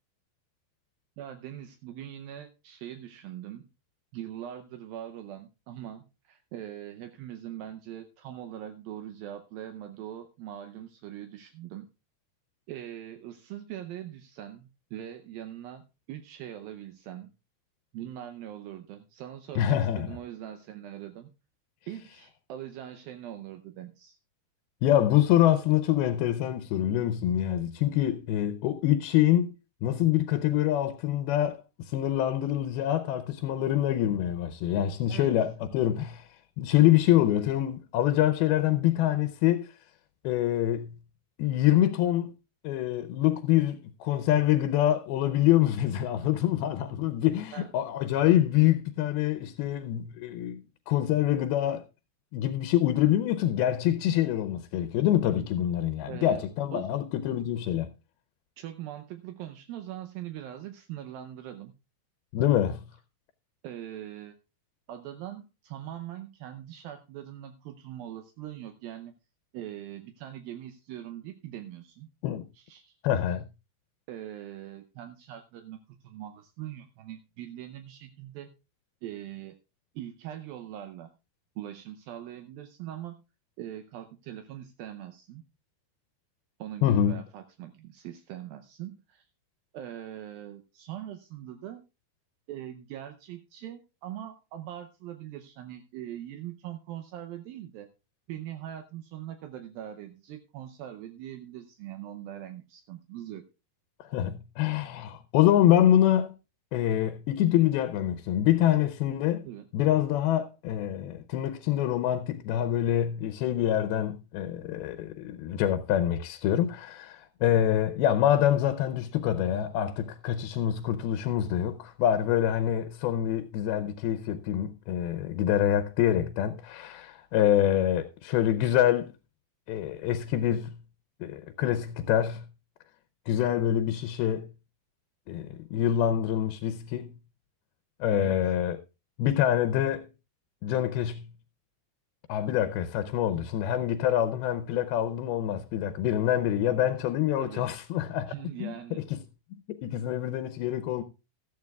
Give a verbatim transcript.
Ya Deniz, bugün yine şeyi düşündüm. Yıllardır var olan ama e, hepimizin bence tam olarak doğru cevaplayamadığı o malum soruyu düşündüm. E, ıssız bir adaya düşsen ve yanına üç şey alabilsen, bunlar ne olurdu? Sana sormak istedim, o yüzden seni aradım. İlk alacağın şey ne olurdu Deniz? Ya bu soru aslında çok enteresan bir soru biliyor musun Niyazi? Çünkü e, o üç şeyin nasıl bir kategori altında sınırlandırılacağı tartışmalarına girmeye başlıyor. Yani şimdi şöyle Evet. atıyorum, şöyle bir şey oluyor. Atıyorum alacağım şeylerden bir tanesi e, yirmi tonluk bir konserve gıda olabiliyor mu mesela anladın mı? Anladın mı? Bir, Heh, a- acayip büyük bir tane işte e, konserve gıda gibi bir şey uydurabilir miyim yoksa gerçekçi şeyler olması gerekiyor değil mi tabii ki bunların yani. e, Gerçekten var o alıp götürebileceğim şeyler. çok mantıklı konuştun. O zaman seni birazcık sınırlandıralım. Değil mi? Ee, adadan tamamen kendi şartlarında kurtulma olasılığın yok. Yani e, bir tane gemi istiyorum deyip gidemiyorsun. Hı hı. Ee, kendi şartlarında kurtulma olasılığın yok. Hani birilerine bir şekilde e, ilkel yollarla ulaşım sağlayabilirsin ama e, kalkıp telefon isteyemezsin. Onun Hı gibi hı. veya fax makinesi isteyemezsin. Ee, sonrasında da e, gerçekçi ama abartılabilir. Hani e, yirmi ton konserve değil de beni hayatım sonuna kadar idare edecek konserve diyebilirsin. Yani onda herhangi bir sıkıntımız yok. O zaman ben buna e, iki türlü cevap vermek istiyorum. Bir tanesinde Evet. biraz daha e, tırnak içinde romantik, daha böyle şey bir yerden e, cevap vermek istiyorum. E, Ya madem zaten düştük adaya, artık kaçışımız, kurtuluşumuz da yok. Bari böyle hani son bir güzel bir keyif yapayım, e, gider ayak diyerekten e, şöyle güzel e, eski bir e, klasik gitar, güzel böyle bir şişe e, yıllandırılmış viski. Evet. E, Bir tane de Johnny Cash. Aa, bir dakika saçma oldu. Şimdi hem gitar aldım hem plak aldım olmaz. Bir dakika birinden biri. Ya ben çalayım ya o Tabii. çalsın. Yani İkisi, ikisine birden hiç gerek olmaz.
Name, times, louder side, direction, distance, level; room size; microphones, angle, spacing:
voice 1, 1.2-3.7 4.1-11.9 12.7-15.8 16.1-17.3 17.9-21.3 21.9-24.2 35.1-35.3 47.5-47.7 56.1-56.4 56.7-56.9 58.6-61.7 63.6-64.3 64.9-69.2 69.5-72.1 72.5-73.0 73.3-73.4 74.1-78.5 79.0-79.5 79.9-81.1 81.6-83.2 83.6-85.4 86.6-89.3 89.7-91.8 92.5-97.9 98.3-103.4 109.4-109.7 138.1-138.4 147.4-147.7 148.3-149.1, right 11 dB, 75° right, 2.5 m, -42 dB
voice 2, 19.6-20.1 24.8-29.5 29.8-36.3 36.6-39.7 40.2-41.0 41.4-42.3 42.6-51.8 52.3-57.9 62.3-62.8 72.2-72.5 73.0-73.5 86.8-87.2 104.0-106.4 106.7-109.4 109.7-129.1 129.7-130.8 131.2-132.4 133.3-134.5 135.3-137.2 138.0-138.8 139.2-140.1 140.6-141.3 142.3-148.3 148.6-149.2 149.7-151.0, left 11 dB, 85° left, 2.6 m, -25 dB
16.0 x 13.5 x 2.3 m
omnidirectional pair, 4.4 m